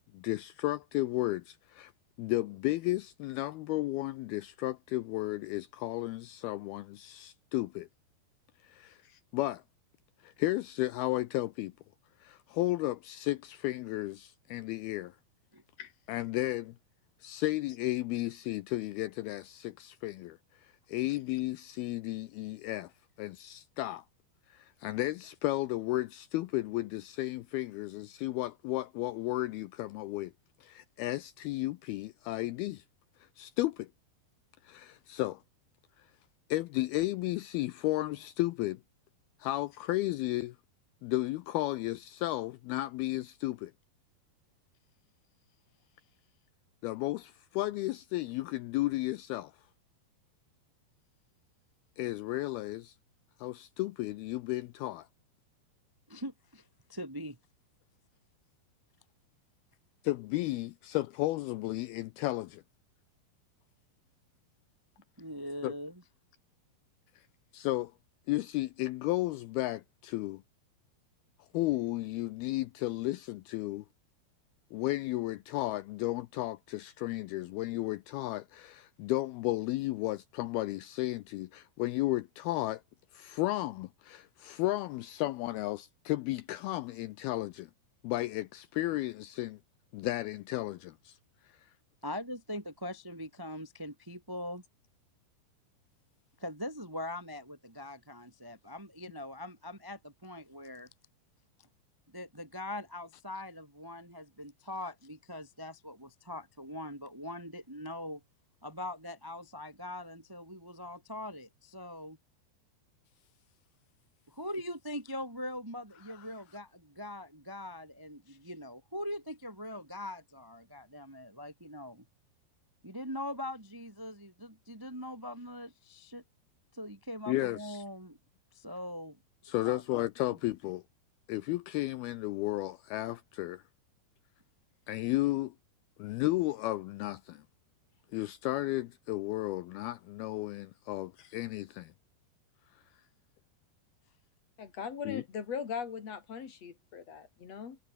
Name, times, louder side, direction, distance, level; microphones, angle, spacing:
voice 1, 0.1-1.9 2.2-7.9 8.6-9.6 10.2-11.7 12.2-15.2 15.8-16.8 17.2-22.9 23.2-24.0 24.5-30.3 30.6-32.8 33.2-33.9 34.6-35.4 36.0-36.1 36.5-38.8 39.4-40.6 41.0-43.7 46.8-49.5 52.0-53.0 53.4-55.1 60.0-62.6 65.6-65.7 67.2-67.3 67.5-67.9 68.3-70.4 71.5-73.9 74.7-82.8 83.1-87.7 88.0-89.6 89.9-91.2 91.4-91.7 116.1-116.3 127.3-127.8 129.5-130.8 131.3-133.6 134.9-135.5 136.0-137.4 138.1-141.9 145.1-145.2, left 17 dB, 80° left, 2.4 m, -33 dB
voice 2, 56.1-57.4 65.2-66.0 92.0-94.6 96.4-100.9 102.1-108.2 108.6-112.2 114.3-122.0 122.8-126.2 126.7-128.2 128.5-129.2 129.6-129.8, left 1 dB, 25° right, 0.5 m, -42 dB
voice 3, 144.6-147.8, left 7 dB, 45° left, 3.2 m, -39 dB
omnidirectional pair, 4.9 m